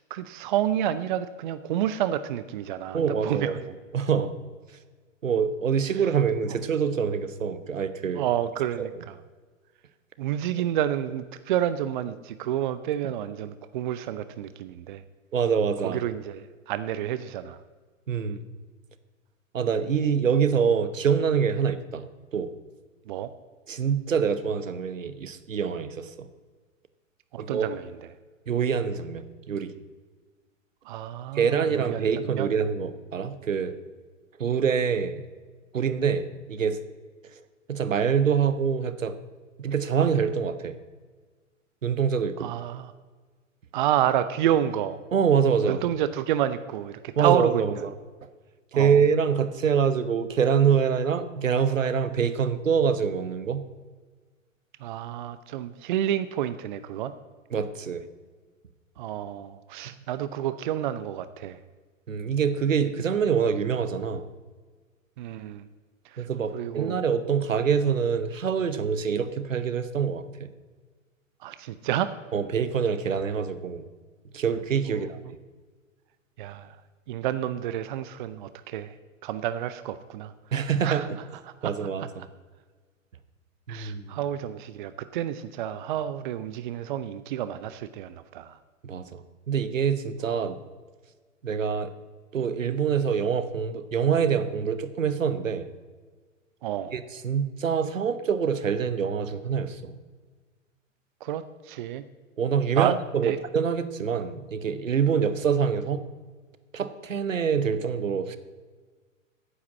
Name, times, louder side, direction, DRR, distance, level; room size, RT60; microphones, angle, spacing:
voice 1, 0.1-3.6 5.9-6.0 6.5-6.6 8.1-9.2 10.2-15.0 15.8-17.6 23.1-23.3 27.3-28.0 30.9-32.5 42.4-42.9 43.7-45.0 45.7-47.8 48.7-49.0 54.8-57.1 59.0-61.6 65.2-65.6 66.0-66.3 66.5-67.0 71.4-72.1 74.9-75.1 76.4-76.8 77.1-78.9 79.2-81.1 81.4-82.1 83.7-88.6 90.3-90.5 96.6-96.9 101.2-102.0 102.8-103.0 103.2-103.4, right 11 dB, 40° right, 13 dB, 0.5 m, -29 dB
voice 2, 2.9-4.3 5.2-8.3 8.8-8.9 15.3-16.0 18.1-18.4 19.5-22.0 22.3-22.5 23.7-26.3 27.4-27.7 28.5-29.7 31.3-33.7 34.4-35.2 35.7-36.8 37.7-39.2 39.6-40.8 41.8-42.5 45.1-45.8 47.2-48.0 48.7-53.6 57.5-58.0 62.1-64.3 66.2-70.5 72.3-73.9 74.3-75.4 80.5-81.2 81.6-82.1 83.7-84.1 88.8-89.2 89.5-90.6 91.4-91.9 92.3-95.7 96.9-99.9 102.4-106.0 106.7-108.4, right 7 dB, 70° right, 12 dB, 1.0 m, -25 dB
9.7 x 8.4 x 7.4 m, 1.4 s
figure-of-eight pair, 105°, 40 cm